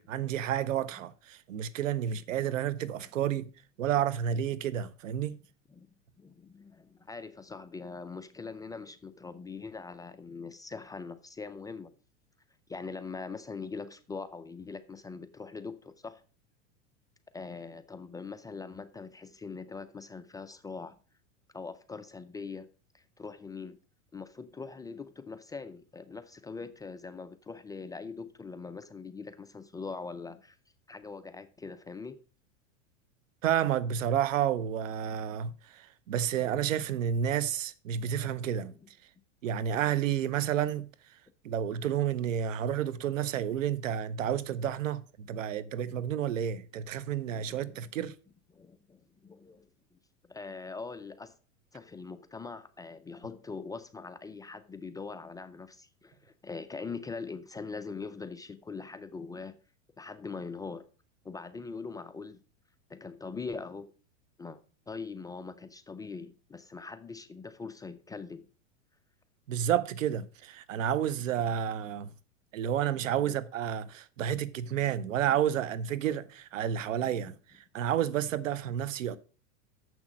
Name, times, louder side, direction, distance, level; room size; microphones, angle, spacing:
voice 1, 0.0-3.5 3.8-5.4 33.4-38.7 39.4-41.2 41.4-48.1 69.5-72.1 72.5-79.2, right 9 dB, 80° right, 0.9 m, -30 dB
voice 2, 2.1-2.4 5.7-5.9 6.2-11.9 12.7-16.2 17.3-21.0 21.5-22.7 22.9-23.8 24.1-30.6 30.9-32.2 38.0-38.3 38.6-38.8 41.7-41.8 45.8-46.0 47.3-47.6 48.5-50.0 50.3-51.4 51.7-59.6 60.0-60.8 61.2-62.4 62.9-63.9 64.4-64.6 64.9-68.5 72.9-73.3 74.2-74.3 74.8-74.9 77.2-77.3, left 4 dB, 10° left, 0.4 m, -42 dB
7.2 x 6.1 x 6.2 m
hypercardioid pair, 110°, 38 cm